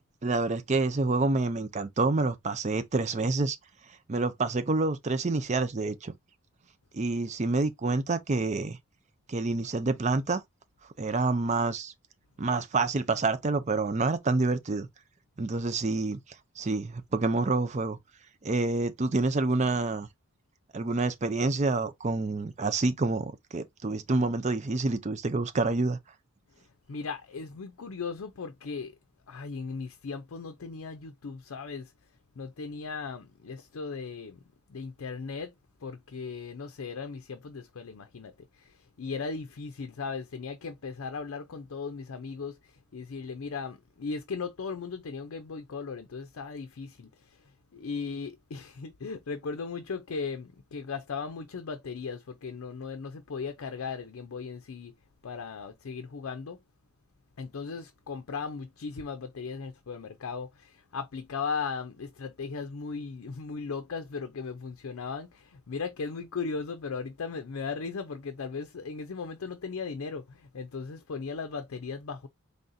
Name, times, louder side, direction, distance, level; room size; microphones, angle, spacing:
voice 1, 0.2-3.6 4.1-6.2 6.9-8.8 9.3-10.4 11.0-11.9 12.4-14.9 15.4-16.2 16.6-18.0 18.4-20.1 20.7-26.0, right 3 dB, 35° right, 0.5 m, -27 dB
voice 2, 26.9-29.0 29.3-31.9 32.4-34.4 34.7-35.5 35.8-54.9 55.2-56.6 57.4-72.3, left 5 dB, 80° left, 0.5 m, -37 dB
4.0 x 3.4 x 2.6 m
head